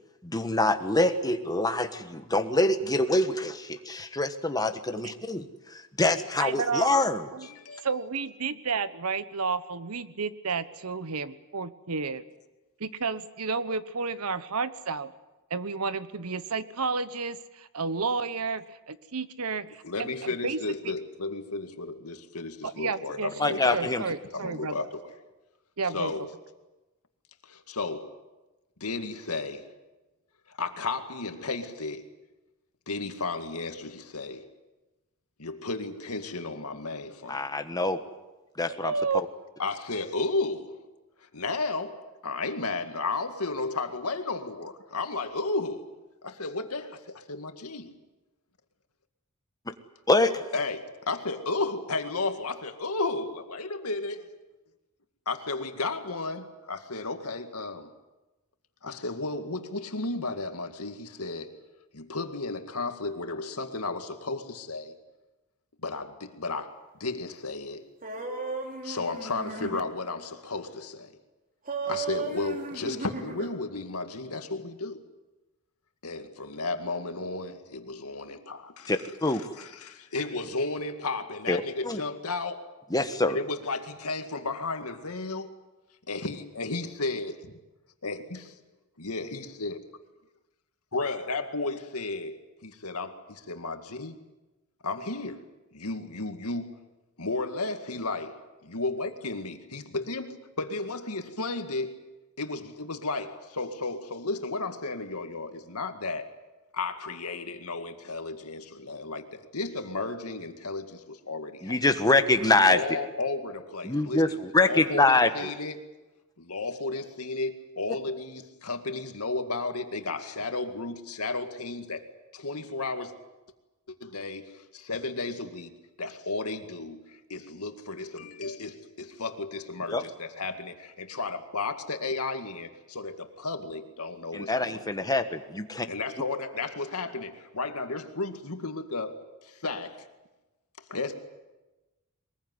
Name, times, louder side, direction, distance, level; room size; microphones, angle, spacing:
voice 1, 0.2-5.5 5.7-7.3 23.4-24.0 37.3-38.0 38.6-38.9 50.1-50.5 78.9-79.4 81.5-82.0 82.9-83.4 111.6-112.8 113.8-115.5 129.9-130.0 134.3-135.9, left 2 dB, 15° left, 1.4 m, -25 dB
voice 2, 6.4-6.9 7.3-7.5 7.8-12.2 12.8-15.1 15.5-20.1 20.4-20.6 20.8-20.9 22.6-24.9 25.8-26.1 38.8-39.2, right 4 dB, 80° right, 1.1 m, -31 dB
voice 3, 7.4-7.9 19.8-25.1 25.9-26.3 27.4-28.2 28.8-29.7 30.5-32.1 32.9-34.5 35.4-37.5 39.6-40.9 41.2-45.9 46.2-47.9 50.5-54.2 55.3-57.9 58.8-61.6 61.9-65.0 65.8-67.9 68.8-71.1 71.8-75.0 76.0-79.0 79.2-82.6 83.3-85.6 86.1-87.5 88.0-88.6 89.0-89.8 90.9-94.2 94.8-95.5 95.7-96.8 97.2-102.0 102.4-106.2 106.7-111.8 112.7-116.0 116.4-122.0 122.3-123.1 123.9-125.7 126.0-134.8 135.9-140.1 140.9-141.1, left 3 dB, 85° left, 2.2 m, -33 dB
sound 1, 68.0-69.9 71.7-73.5, right 4 dB, 40° right, 3.4 m, -35 dB
23.0 x 21.0 x 9.7 m
head